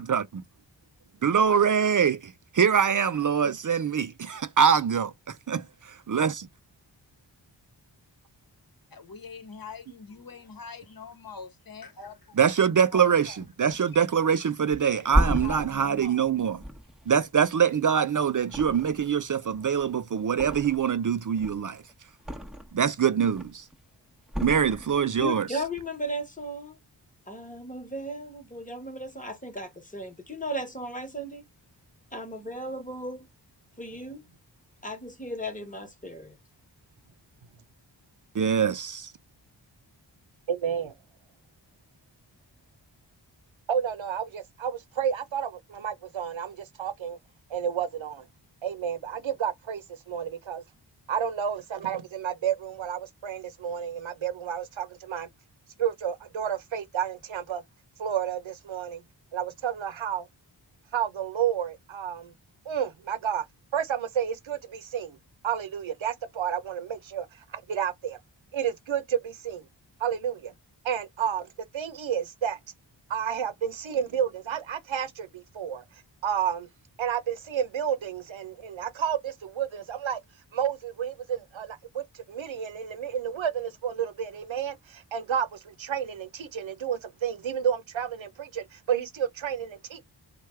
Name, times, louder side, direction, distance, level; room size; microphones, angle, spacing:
voice 1, 1.2-6.5 12.4-16.6 17.1-21.8 22.7-23.6 24.4-25.5 38.3-39.1, right 7 dB, 45° right, 0.5 m, -24 dB
voice 2, 8.9-12.4 12.9-13.4 14.9-16.3, left 5 dB, 50° left, 1.1 m, -43 dB
Thump thud, 14.7-18.0 18.4-19.2 19.5-21.0 21.3-22.8 23.2-23.7 24.3-25.3 25.6-25.8, equal, ahead, 1.0 m, -32 dB
voice 3, 25.2-26.8 27.3-31.4 32.1-33.2 33.8-34.2 34.8-36.4, equal, 15° left, 1.3 m, -36 dB
voice 4, 40.5-40.9 43.7-47.2 47.5-48.2 48.6-50.6 51.1-55.3 55.8-57.6 58.0-59.0 59.3-60.3 60.9-62.3 62.7-63.4 63.7-65.2 65.4-68.2 68.5-69.7 70.0-70.5 70.8-71.5 71.7-72.6 73.1-75.8 76.2-76.7 77.0-80.2 80.5-90.0, right 8 dB, 85° right, 0.8 m, -31 dB
3.2 x 2.4 x 4.3 m
wide cardioid pair, 55°, 45 cm